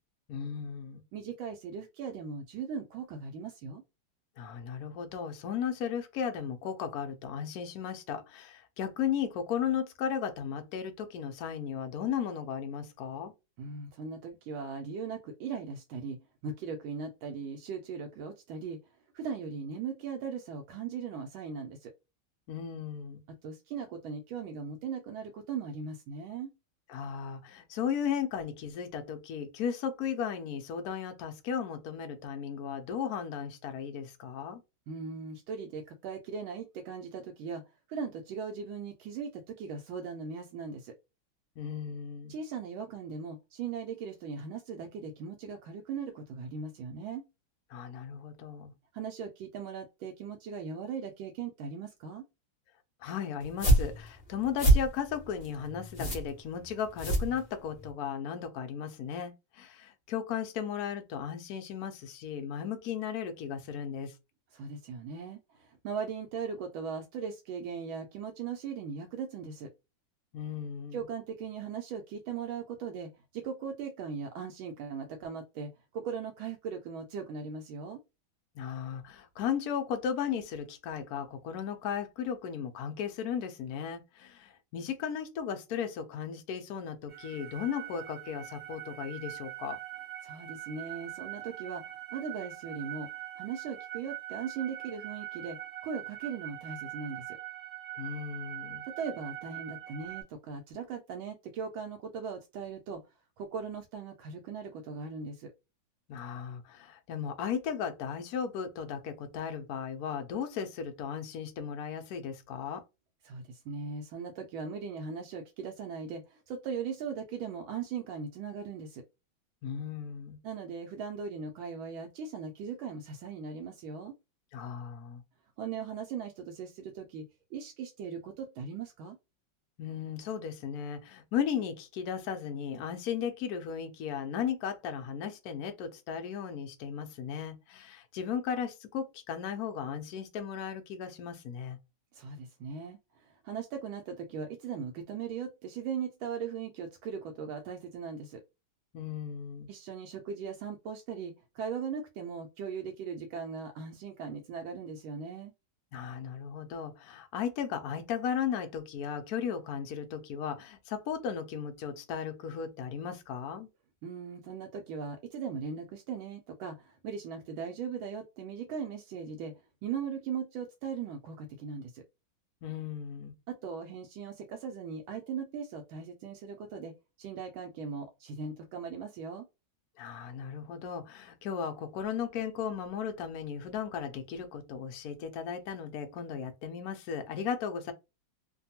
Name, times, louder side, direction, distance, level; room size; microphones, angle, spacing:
voice 1, 0.3-1.0 4.4-13.3 22.5-23.2 26.9-34.6 41.6-42.3 47.7-48.7 53.0-64.1 70.3-71.0 78.6-89.8 98.0-98.8 106.1-112.8 119.6-120.4 124.5-125.2 129.8-141.8 148.9-149.7 155.9-163.7 172.6-173.3 180.0-187.9, left 8 dB, 85° left, 0.8 m, -36 dB
voice 2, 1.1-3.8 13.6-18.8 19.1-21.9 23.4-26.5 34.9-41.0 42.3-47.3 48.9-52.2 64.5-69.7 70.9-78.0 90.2-93.1 93.4-97.4 98.9-103.0 103.4-105.5 113.2-119.0 120.4-124.2 125.6-127.2 127.5-129.2 142.1-148.4 149.7-155.5 164.0-169.5 169.8-172.0 173.5-179.5, right 6 dB, 80° right, 1.3 m, -39 dB
sound 1, 53.4-57.9, right 1 dB, 45° left, 0.6 m, -27 dB
sound 2, 87.1-100.2, right 15 dB, 45° right, 1.0 m, -43 dB
3.3 x 2.2 x 2.7 m
omnidirectional pair, 2.2 m